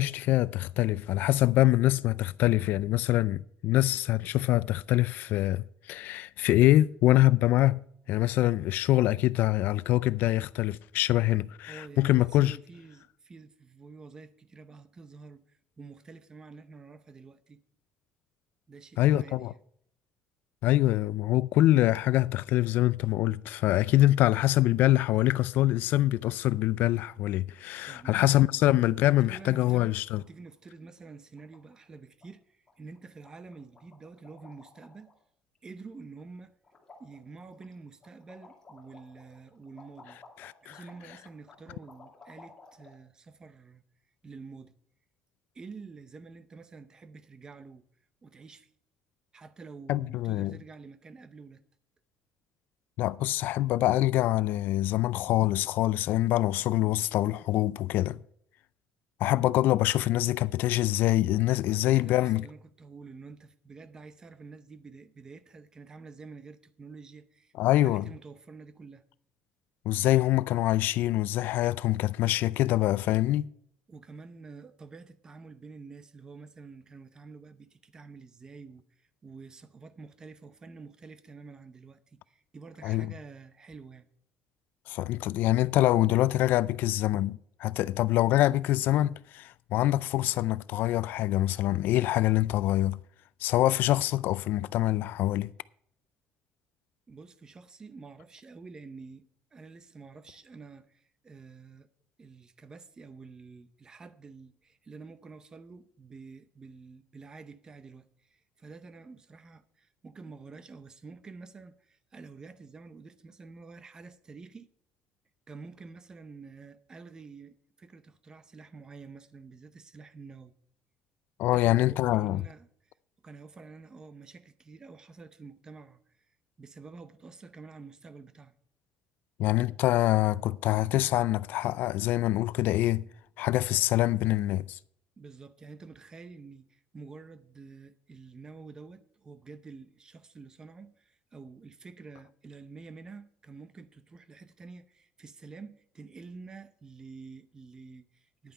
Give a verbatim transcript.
فيها تختلف على حسب بقى من الناس، ما هتختلف يعني مثلا الناس هتشوفها تختلف في, في ايه وانا هبقى معاها. يعني مثلا الشغل اكيد على الكوكب ده يختلف، مش شبه هنا. اه ممكن يعني ما تحس ان يكونش. في في في وظائف كتيرة بقى هتظهر ومختلف تماما عن اللي احنا نعرفها دلوقتي. ده شيء ايوه مرعب طبعا. يعني. ايوه، ما هو كل حاجه هتختلف زي ما انت ما قلت، فاكيد انت على حسب البيئه اللي حواليك، اصلا الانسان بيتاثر بالبيئه اللي حواليه. على يعني حسب مثلا ما البيئه ما تيجي محتاجه هو نفترض يشتغل. تيجي نفترض مثلا سيناريو بقى احلى بكتير، ان انت في العالم الجديد دوت اللي هو في المستقبل قدروا ان هم يجمعوا بين المستقبل وال- والماضي، بحيث ان هم مثلا يخترعوا آلة آه، سفر للماضي. ايه الزمن اللي انت مثلا تحب ترجع له وتعيش فيه، حتى لو لو تقدر احب ترجع لمكان قبل ولادتك؟ لا بص، احب بقى ارجع لزمان خالص خالص، ايام بقى العصور الوسطى والحروب وكده. احب اجرب اشوف الناس دي كانت بتعيش ازاي، الناس ازاي ده البيئه نفس الكلام الم... كنت هقول، ان انت بجد عايز تعرف الناس دي بدا- بدايتها كانت عامله ازاي من غير تكنولوجيا والحاجات ايوه، المتوفرة لنا دي كلها. وازاي هم كانوا عايشين وازاي حياتهم كانت ماشيه كده بقى، فاهمني؟ وكمان طبيعة التعامل بين الناس، اللي هو مثلا كانوا يتعاملوا بقى بإتيكيت عامل ازاي و... وثقافات مختلفة وفن مختلف تماما عن دلوقتي. دي برضك ايوه. حاجة حلوة يعني. فانت يعني انت لو دلوقتي راجع بيك الزمن هت... طب لو راجع بيك الزمن وعندك فرصة انك تغير حاجة، مثلا ايه الحاجة اللي انت هتغيرها، سواء في شخصك او في المجتمع اللي حواليك؟ بص، في شخصي ما اعرفش قوي، لاني انا لسه ما اعرفش انا آه الكباستي او ال- الحد ال- اللي انا ممكن اوصل له ب- بال- بالعادي بتاعي دلوقتي. فده انا بصراحة ممكن ما اغيرهاش، او بس ممكن مثلا لو رجعت الزمن وقدرت مثلا ان انا اغير حدث تاريخي، كان ممكن مثلا آه، ألغي فكرة اختراع سلاح معين، مثلا بالذات السلاح النووي. ده اه كان يعني انت هيوفر علينا وكان هيوفر علينا اه مشاكل كتير أوي حصلت في المجتمع بسببها، وبتأثر كمان على المستقبل بتاعنا. يعني انت كنت هتسعى انك تحقق زي ما نقول كده ايه، حاجة في السلام بين الناس. بالظبط، يعني أنت متخيل إن مجرد آه، النووي دوت هو بجد الشخص اللي صنعه، أو الفكرة العلمية منها كان ممكن تروح لحتة تانية في السلام، تنقلنا ل... ل...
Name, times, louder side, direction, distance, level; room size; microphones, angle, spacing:
voice 1, 0.0-7.8 8.1-12.6 19.0-19.5 20.6-30.2 40.4-40.8 49.9-50.6 53.0-58.2 59.2-62.4 67.6-68.1 69.9-73.5 82.8-83.1 84.9-93.0 93.4-95.5 121.4-122.4 129.4-133.1 133.4-134.8, left 15 dB, 60° left, 0.3 m, -25 dB
voice 2, 11.7-17.6 18.7-19.6 27.8-28.2 29.0-30.0 30.3-35.1 35.6-36.5 37.0-40.2 40.6-43.8 44.2-44.7 45.5-47.9 48.2-48.7 49.3-51.6 61.7-69.0 73.9-84.1 97.1-101.9 102.2-114.7 115.5-120.5 121.5-122.7 123.2-126.0 126.6-128.5 135.2-148.5, right 4 dB, 20° right, 0.7 m, -48 dB
sound 1, 27.9-28.2 28.5-28.6 28.8-29.1 29.4-30.2 30.5-30.7 31.0-31.1 31.4-31.9 32.2-32.4 32.7-33.0 33.2-35.2 35.6-36.3 36.6-43.0, left 3 dB, 15° left, 2.1 m, -55 dB
10.5 x 9.1 x 4.5 m
cardioid pair, 170°, 4 cm